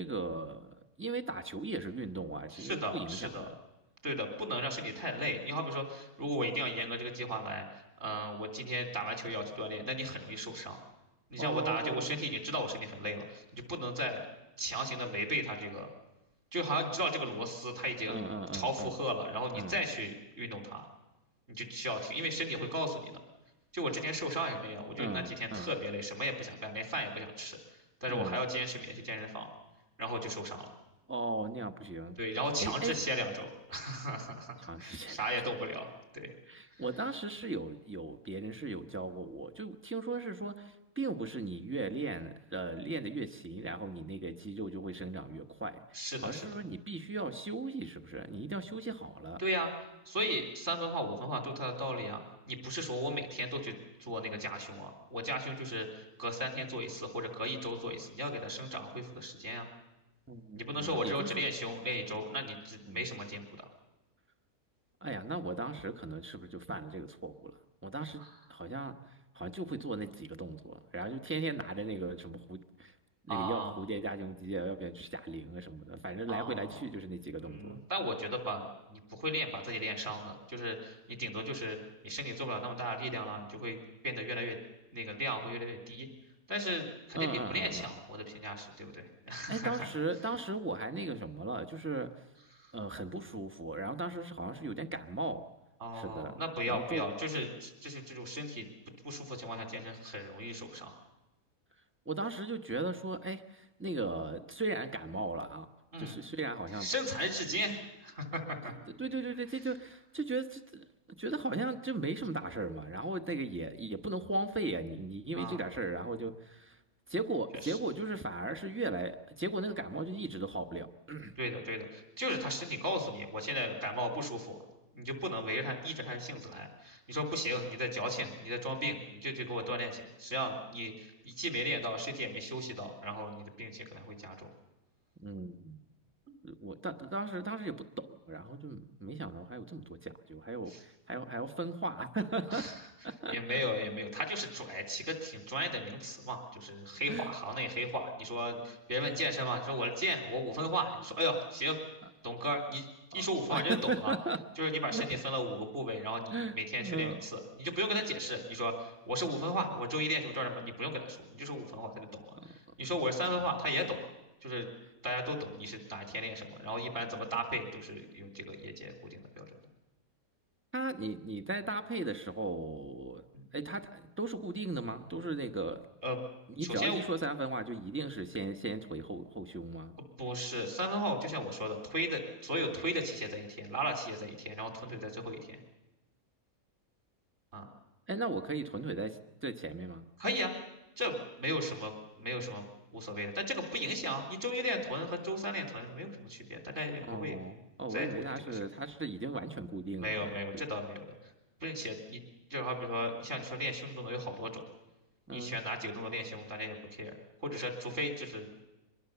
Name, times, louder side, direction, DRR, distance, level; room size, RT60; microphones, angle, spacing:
voice 1, 0.0-3.5 11.4-12.4 18.1-18.9 19.5-19.8 25.0-25.7 28.1-28.4 31.1-32.2 32.6-32.9 34.6-35.5 36.5-49.4 60.3-61.4 62.9-63.0 65.0-68.2 68.5-68.9 69.3-72.9 73.3-77.8 87.1-87.8 89.5-92.1 92.7-95.4 95.9-96.4 96.7-97.0 102.1-105.7 106.0-106.9 108.6-110.8 111.2-116.8 117.1-121.3 135.2-135.8 136.4-142.7 143.0-143.4 147.1-147.3 153.1-154.4 154.9-155.2 156.3-157.2 162.4-162.5 163.4-163.5 170.7-173.2 173.5-175.9 176.6-179.9 188.1-190.0 197.1-200.6 205.3-205.6, right 3 dB, 10° right, 8 dB, 0.9 m, -38 dB
voice 2, 2.5-3.5 4.0-7.6 8.0-10.8 11.3-14.3 14.6-15.9 16.5-18.2 18.5-20.9 21.5-23.1 23.7-27.6 28.0-29.5 30.0-30.7 32.2-36.3 45.9-46.5 49.4-49.7 50.1-52.2 52.5-53.7 54.0-59.7 60.5-63.7 73.3-73.7 76.3-76.7 77.4-81.8 82.0-84.6 84.9-86.1 86.5-89.9 95.8-98.7 99.0-101.0 105.9-106.2 106.7-108.7 115.4-115.6 117.6-117.8 121.4-124.6 124.9-134.5 140.7-140.8 142.5-142.7 143.3-151.8 152.2-152.9 153.1-154.1 154.6-164.1 164.4-164.7 165.0-169.5 173.3-173.4 176.0-176.2 176.6-177.0 180.2-185.6 187.5-187.7 190.2-190.5 191.0-192.6 192.9-197.4 197.9-198.3 200.0-201.1 201.6-202.2 202.5-204.6 205.3-207.1 207.4-208.5, equal, 55° right, 3 dB, 4.2 m, -36 dB
25.0 x 21.0 x 6.9 m, 0.98 s
omnidirectional pair, 1.5 m